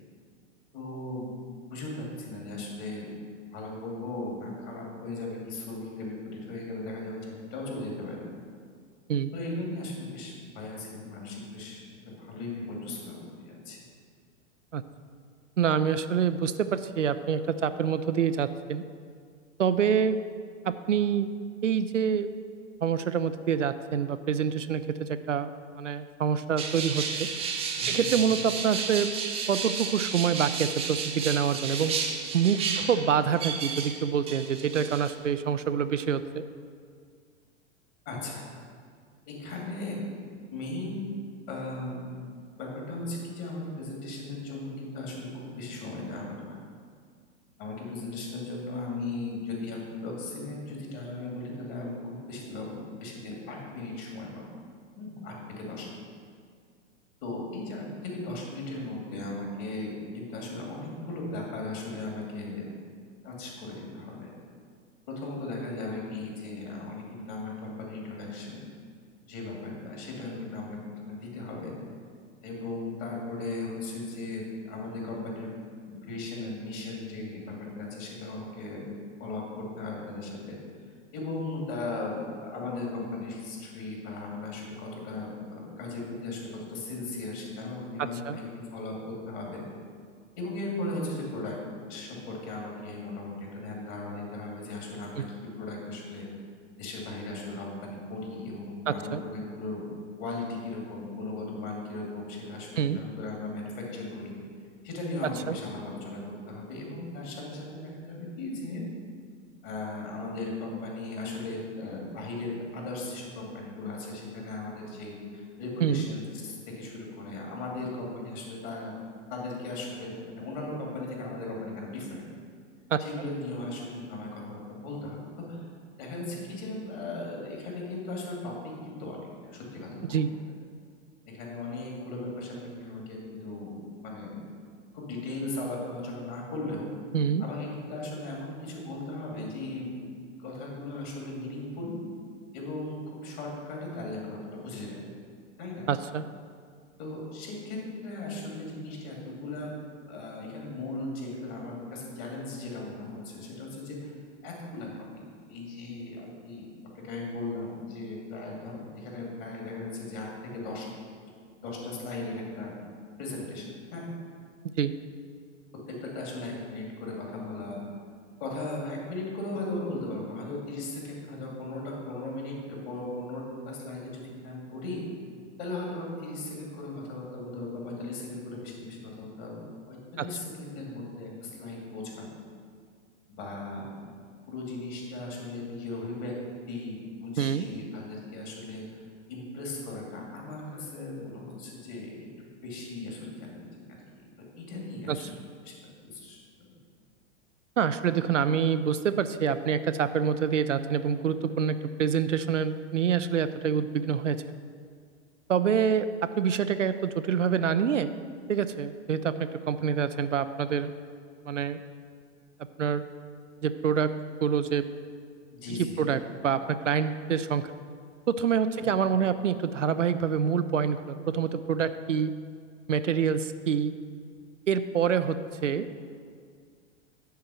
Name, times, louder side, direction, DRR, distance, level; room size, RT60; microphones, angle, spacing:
voice 1, 0.7-1.3 1.6-3.1 3.5-8.3 9.3-13.9 27.8-28.5 38.1-38.4 39.3-40.0 40.5-41.0 41.5-42.2 42.5-46.6 47.6-54.5 55.0-56.1 57.2-62.7 63.2-64.3 65.1-68.7 69.2-71.7 72.4-75.5 75.9-78.9 79.2-80.6 81.1-88.9 89.3-89.6 90.4-91.6 91.9-96.3 96.8-99.9 100.2-104.3 104.8-106.2 106.5-108.8 109.6-119.0 119.3-122.2 123.0-125.6 126.0-128.6 128.8-130.2 131.3-134.4 134.9-136.9 137.4-140.0 140.4-142.0 142.5-145.0 145.6-145.9 147.0-149.8 150.0-154.2 154.4-155.0 155.4-160.9 161.6-162.8 163.2-164.1 165.9-167.8 168.4-175.0 175.6-182.4 183.3-186.3 186.7-192.3 192.6-194.2 194.6-195.4 195.6-196.7 215.5-216.0 218.9-219.0, left 2 dB, 40° left, -1 dB, 2.5 m, -37 dB
voice 2, 15.6-18.8 19.6-20.2 20.6-21.3 21.6-22.3 22.8-27.3 27.9-29.1 29.5-32.0 32.3-36.4 88.0-88.4 95.2-95.3 98.9-99.2 102.8-103.0 105.5-105.6 115.8-116.1 122.9-123.0 130.1-130.3 137.1-137.4 145.9-146.2 164.8-164.9 180.2-180.3 187.4-187.7 195.1-195.2 197.8-204.4 205.5-208.1 208.5-210.9 211.4-211.8 212.8-213.0 213.6-214.1 214.4-214.9 215.7-217.7 218.3-222.3 222.9-223.9 224.7-225.9, right 7 dB, 80° right, 11 dB, 0.5 m, -26 dB
sound 1, 26.6-34.0 34.3-35.1, right 6 dB, 15° right, 0.8 m, -32 dB
10.0 x 4.5 x 6.4 m, 2.1 s
figure-of-eight pair, 100°, 37 cm